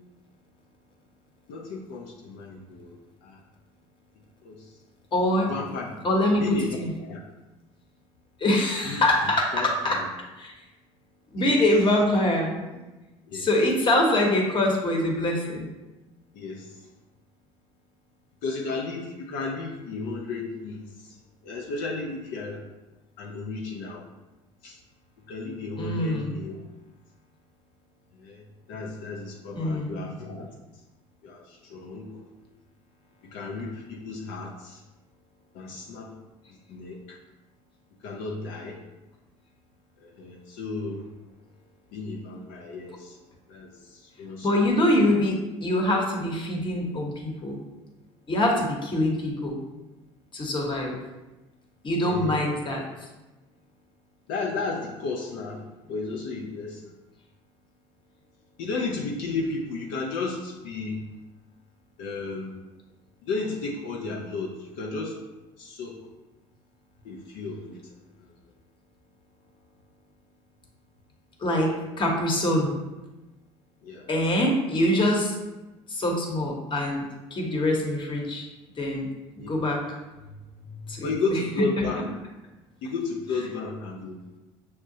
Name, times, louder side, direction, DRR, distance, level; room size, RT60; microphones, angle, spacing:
voice 1, 1.5-3.4 4.4-4.7 5.5-6.0 6.4-7.2 8.8-9.0 9.5-10.0 11.4-11.6 13.3-13.5 16.3-16.7 18.4-20.8 21.4-22.6 23.2-24.0 24.6-24.8 25.3-26.6 28.2-28.4 28.7-30.5 31.2-32.3 33.2-34.8 35.5-36.1 36.7-37.2 38.0-38.8 40.0-41.1 41.9-43.2 43.5-44.5 45.0-45.1 52.1-52.4 54.3-56.9 58.6-61.0 62.0-62.6 63.2-65.2 65.6-66.0 67.0-67.8 73.8-74.0 79.4-79.5 81.0-82.1 82.8-84.2, left 3 dB, 70° left, -1 dB, 0.5 m, -33 dB
voice 2, 5.1-5.5 6.0-6.9 8.4-10.0 10.4-10.5 11.3-12.6 13.3-15.7 25.8-26.4 29.5-30.0 44.4-47.6 48.3-49.6 50.3-51.0 51.8-52.8 71.4-71.7 72.0-72.7 74.1-75.3 75.9-77.0 77.3-78.5 78.8-79.1 79.4-79.8 80.8-81.4, left 1 dB, 30° left, 0 dB, 1.0 m, -24 dB
6.3 x 2.1 x 2.7 m, 1.1 s
supercardioid pair, 85°, 15 cm